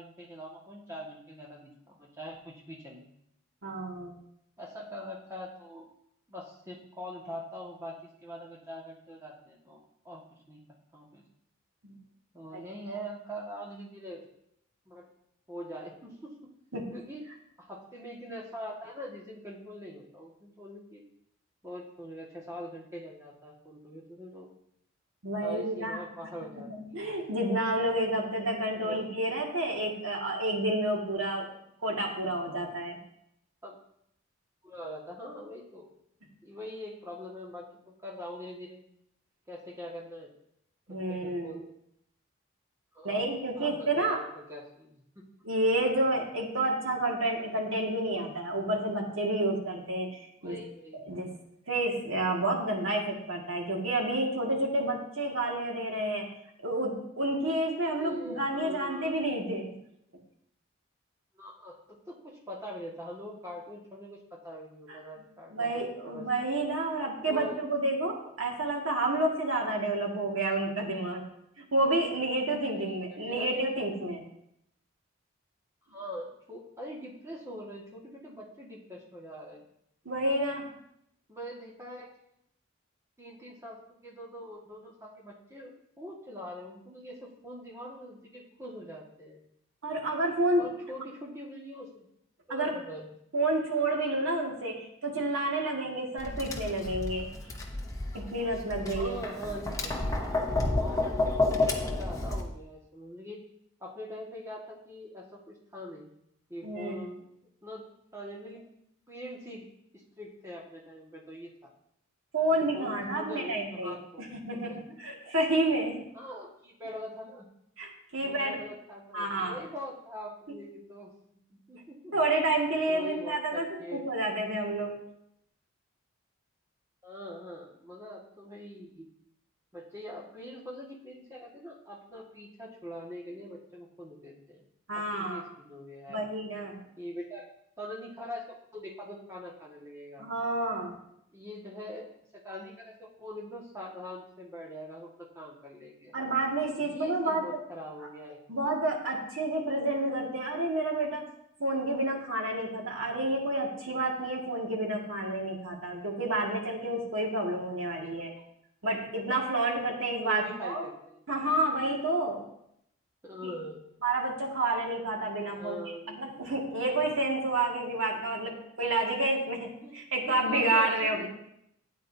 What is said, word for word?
घंटे चलाओ ना फ़ोन, चार घंटे ज़्यादा नहीं चलाओगे, चाहे कुछ भी चले। हाँ। ऐसा कर रखा है तो बस सिर्फ़ कॉल उठाता हूँ, बाकी इसके बाद अगर चार घंटे हो जाते हैं तो और कुछ नहीं करता हूँ फिर। तो यही है रखा रहा धीरे-धीरे बट हो जाए क्योंकि हफ्ते में एक दिन ऐसा आता है ना जिस दिन कंट्रोल नहीं होता, उस दिन सोने की बहुत सोने का छह सात घंटे चल जाता है फ़ोन पे, तो फिर तो सारी वही ना। सीमा बाहर हो जाती है। जितना हम लोग एक हफ्ते तक कंट्रोल किए रहते हैं, एक अ, एक दिन में वो पूरा कोटा पूरा हो जाता है। तब पूरा हो जाता है। हाँ, वही तो वही एक प्रॉब्लम है, बाकी तो कर रहा हूँ धीरे-धीरे कैसे क्या करना है खुद पे कंट्रोल। हम्म। हाँ, नहीं, क्योंकि आप इससे ना बताइए आपका क्या सीन है? ये जो एक तो अच्छा कंटेंट कंटेंट भी नहीं आता है, ऊपर से बच्चे भी यूज करते हैं, जिस वही वही जिससे इस- अ, बहुत गंदा इफेक्ट पड़ता है, क्योंकि अभी छोटे छोटे बच्चे गालियां दे रहे हैं। उ, उनकी एज में हम लोग हम्म गालियां जानते भी नहीं थे। ना तब तो कुछ पता भी नहीं था, हम लोग कार्टून छोड़ने कुछ पता भी नहीं होता था कार्टून वही देखते बस। वही ना, और अब के तो बच्चों को देखो, ऐसा लगता है हम लोग से ज्यादा डेवलप हो गया है उनका दिमाग, वो भी निगेटिव थिंकिंग में, अरे निगेटिव थिंक्स में। हाँ छो अरे डिप्रेस हो रहे हैं, छोटे छोटे बच्चे डिप्रेस हो जा रहे हैं। वही ना। मैंने देखा है कि तीन तीन साल के दो दो दो दो साल के बच्चे फोन चला रहे हैं, उनको तो जैसे फोन दिखा दो ना देख के खुश हो जाते हैं। और अगर फोन और छोटी छोटी उंगलियों से स्क्रॉल अगर कर रहे हैं। फोन छोड़ भी लो ना उनसे, तो चिल्लाने लगेंगे, सर पीटने लगेंगे, इतनी लत लग गई है हाँ हाँ उनको। ये हाँ ये तो बहुत ज्यादा हो गया है इस समय, लेकिन अपने टाइम पे क्या था कि ऐसा कुछ था नहीं कि फोन हम्म। उतना था नहीं, लेकिन पेरेंट्स ही स्ट्रिक्ट थे अपने टाइम पे, तो ये था कि फोन भी फोन कहाँ था छू गए अपने टाइम तो पे। हाथ धो। सही में। हाँ कीपैड वाला था ना, कीपैड कीपैड वाला था ना, तो हाँ, वही बहुत था अपने लिए तो। थोड़े टाइम के लिए वही मिल बहुत जाता था था तो कि खुश हो जाते थे हम लोग। हाँ हाँ मगर अब तो भाई बच्चे या पेरेंट्स, मतलब कि पेरेंट्स क्या करते हैं ना, अपना पीछा छुड़ाने के लिए बच्चे को फोन दे देते हैं। अब तो हाँ, ये सीन हो गया है वही ना। कि बेटा खाना नहीं खा रहा है, इसको फोन दिखा दो खाना खाने लगेगा। हाँ। ये जो है शैतानी करे, इसको फोन दे दो सावधान से बैठ जाएगा, हम अपना काम कर लेंगे। और बाद में इस चीज को ये ना सीन बहुत बहुत खराब हो गया है। बहुत अच्छे से प्रेजेंट करते हैं, अरे मेरा बेटा फोन के बिना खाना नहीं खाता, अरे ये कोई अच्छी बात नहीं है फोन के बिना खाना नहीं खाता, क्योंकि बाद में चल के उसको ही प्रॉब्लम होने वाली है। बट इतना फ्लॉन्ट करते हैं इस बात ग्लोरीफाई को। करते हैं। हाँ हाँ, वही तो, कि हाँ हमारा बच्चा खाना नहीं खाता बिना फोन के, हाँ मतलब ये कोई सेंस हुआ किसी बात का, मतलब कोई लॉजिक है इसमें। एक तो आप बिगाड़ रहे हो।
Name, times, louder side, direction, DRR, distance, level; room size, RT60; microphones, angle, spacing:
voice 1, 0.0-3.1 4.6-5.9 6.3-7.9 8.2-9.8 10.0-10.6 10.9-11.2 12.3-14.2 14.8-15.0 15.5-16.3 16.9-17.2 17.6-21.0 21.6-24.5 25.4-27.1 28.7-29.1 33.6-33.8 34.6-35.9 36.4-37.7 38.0-38.8 39.5-40.3 41.1-41.6 42.9-43.2 43.6-45.2 47.4-47.5 50.4-51.0 57.8-59.1 61.3-61.8 62.1-66.2 67.3-67.6 72.7-72.8 73.1-73.9 75.9-79.6 81.3-82.1 83.2-83.8 84.0-85.7 86.0-89.4 90.6-92.1 92.5-93.1 98.9-101.1 101.5-103.4 103.8-106.1 106.5-107.3 107.6-107.8 108.1-108.6 109.1-109.6 110.2-111.5 112.7-114.8 116.1-117.5 118.2-122.1 122.9-124.0 127.0-129.1 129.7-134.6 134.9-136.2 137.0-137.5 137.8-138.5 138.7-140.2 141.3-142.1 142.3-146.1 146.8-148.4 157.9-158.3 160.0-161.2 163.2-163.8 165.5-166.2 169.8-169.9 170.2-171.3, equal, 15° right, -3 dB, 1.7 m, -43 dB
voice 2, 3.6-4.2 11.8-11.9 12.5-12.6 16.7-16.9 25.2-26.0 26.7-31.5 31.8-33.0 40.9-41.6 43.0-44.2 45.4-50.6 51.0-51.3 51.7-56.3 56.6-59.7 64.9-65.0 65.5-71.2 71.6-74.2 80.1-80.7 89.8-90.7 92.5-92.7 93.3-97.3 98.1-99.2 106.6-107.0 112.3-116.1 117.8-118.6 119.1-119.6 122.1-123.7 123.9-125.0 134.9-135.4 136.1-136.8 140.2-141.0 146.1-147.4 148.5-151.2 151.6-158.3 158.8-160.9 161.3-162.4 164.0-165.8 166.1-171.3, right 2 dB, 90° right, 0 dB, 2.1 m, -30 dB
Tap, 96.2-102.4, left 2 dB, 15° left, 0.8 m, -30 dB
12.5 x 8.9 x 2.8 m, 0.75 s
head